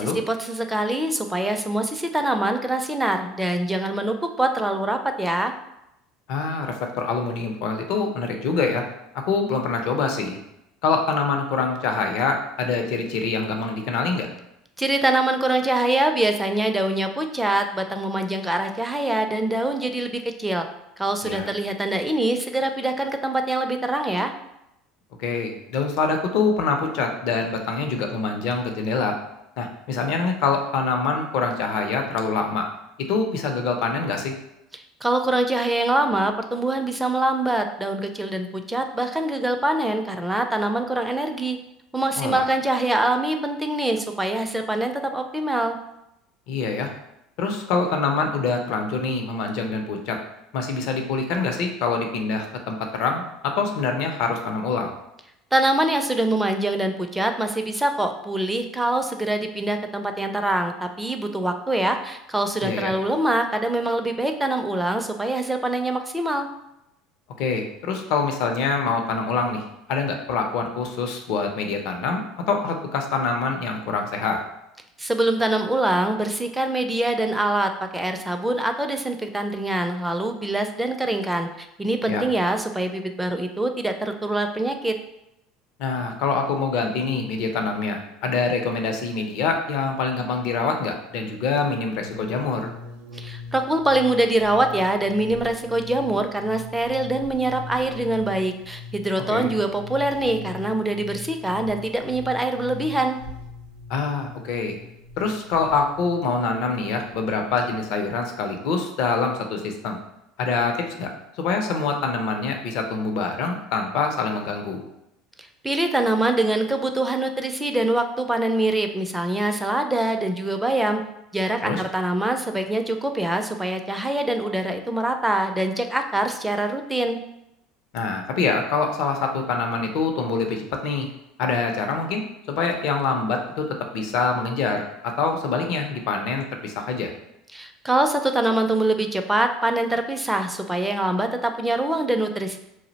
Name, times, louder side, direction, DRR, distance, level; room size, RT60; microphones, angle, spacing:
voice 1, 0.0-5.5 14.8-20.7 21.0-24.3 35.0-41.6 41.9-45.8 55.5-66.5 75.0-84.9 93.1-103.2 115.4-121.0 121.3-127.2 137.5-142.6, right 1 dB, 10° right, 6 dB, 0.4 m, -24 dB
voice 2, 6.3-8.8 9.2-10.4 10.8-14.3 21.2-21.5 25.2-29.2 29.6-32.7 33.1-34.3 42.2-42.5 46.5-46.9 47.4-50.2 50.5-54.9 62.6-62.9 67.4-69.6 69.9-74.4 82.1-82.2 85.8-92.7 99.3-99.5 103.9-104.8 105.2-110.0 110.4-111.1 111.4-114.8 121.6-121.8 127.9-131.1 131.4-132.2 132.5-133.7 133.9-137.1, left 4 dB, 65° left, 4 dB, 0.5 m, -25 dB
sound 1, 92.0-108.3, left 4 dB, 85° right, 0.3 m, -41 dB
2.5 x 2.0 x 3.9 m, 0.84 s
hypercardioid pair, 85°, 0 cm